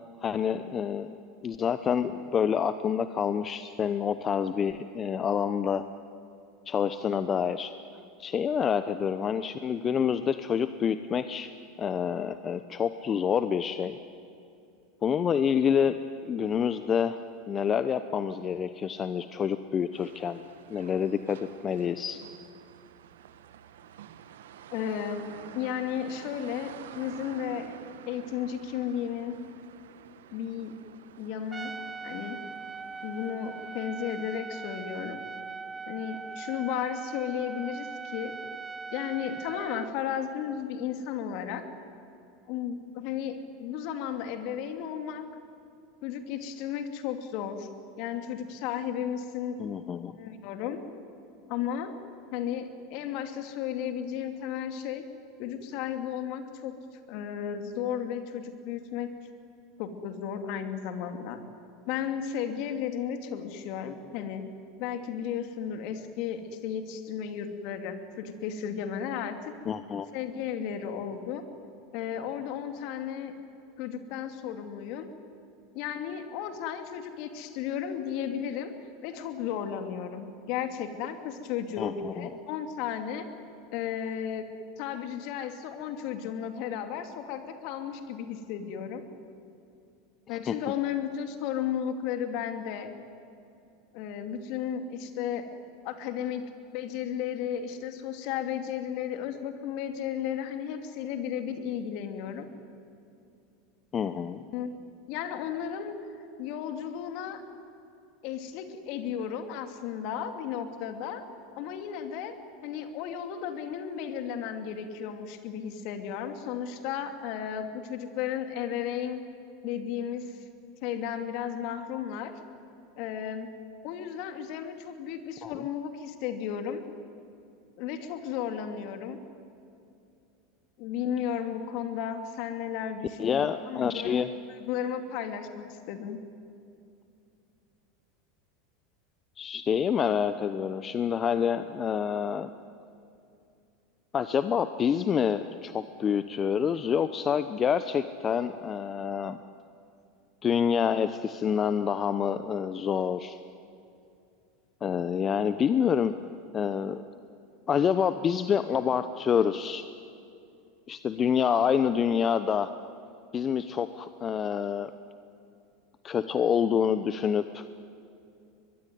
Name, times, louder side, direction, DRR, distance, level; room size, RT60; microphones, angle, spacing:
voice 1, 0.2-1.1 1.4-5.8 6.7-7.7 8.2-11.5 11.8-14.0 15.0-15.9 16.2-17.2 17.5-20.4 20.7-22.2 49.6-50.1 69.7-70.1 81.8-82.3 90.3-90.5 103.9-104.4 125.4-125.6 133.2-134.3 139.4-142.5 144.1-149.4 150.4-153.4 154.8-156.1 156.5-157.0 157.7-159.8 160.9-162.7 163.3-164.9 166.0-167.6, left 7 dB, 30° left, 11 dB, 0.9 m, -27 dB
sound 1, 19.9-33.9, right 10 dB, 80° right, 1.2 m, -49 dB
voice 2, 24.7-25.2 25.5-27.7 28.1-29.4 30.3-30.7 31.2-31.7 32.0-32.4 33.0-35.2 35.9-38.4 38.9-41.6 42.5-45.3 46.0-47.7 48.0-49.6 50.1-50.8 51.5-51.9 52.3-55.0 55.4-56.7 57.1-59.1 59.8-61.4 61.9-64.4 64.8-69.5 70.1-71.4 71.9-73.3 73.8-75.1 75.7-78.7 79.0-83.3 83.7-84.4 84.8-89.1 90.3-92.9 93.9-95.5 95.8-102.5 104.5-104.7 105.1-106.0 106.4-107.4 108.2-111.2 111.6-112.4 112.6-119.2 119.6-120.3 120.8-122.3 123.0-123.5 123.8-126.8 127.8-129.2 130.8-134.2 134.6-136.2, left 9 dB, 60° left, 7 dB, 2.7 m, -34 dB
Trumpet, 31.5-39.9, right 4 dB, 20° right, 0.5 m, -40 dB
23.0 x 22.0 x 9.5 m, 2.6 s
hypercardioid pair, 90°, 0 cm